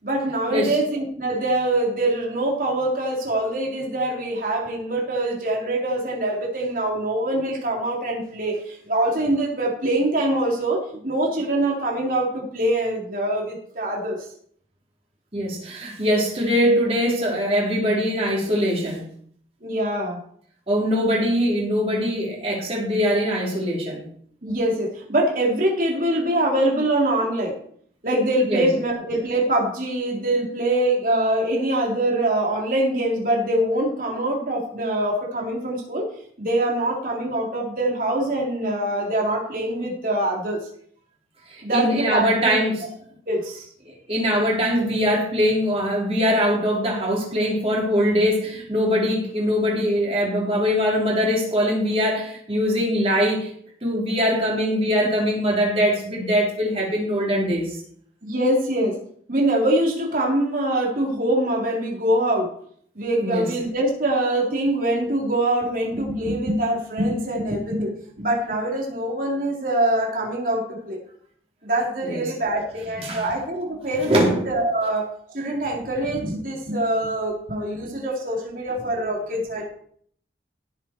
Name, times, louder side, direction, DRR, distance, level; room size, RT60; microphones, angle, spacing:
voice 1, 0.0-14.2 19.6-20.2 24.4-27.6 28.0-36.1 36.4-40.6 41.6-42.6 43.3-43.6 58.2-59.0 59.3-62.5 63.0-71.0 71.6-79.7, right 1 dB, 50° right, -1 dB, 3.7 m, -24 dB
voice 2, 15.3-19.1 20.7-24.1 28.5-28.7 41.5-42.9 43.9-53.5 53.8-57.8 63.2-63.5 72.0-72.3 73.0-73.2 74.0-74.5, equal, 35° right, -3 dB, 4.1 m, -22 dB
17.0 x 7.9 x 4.7 m, 0.62 s
head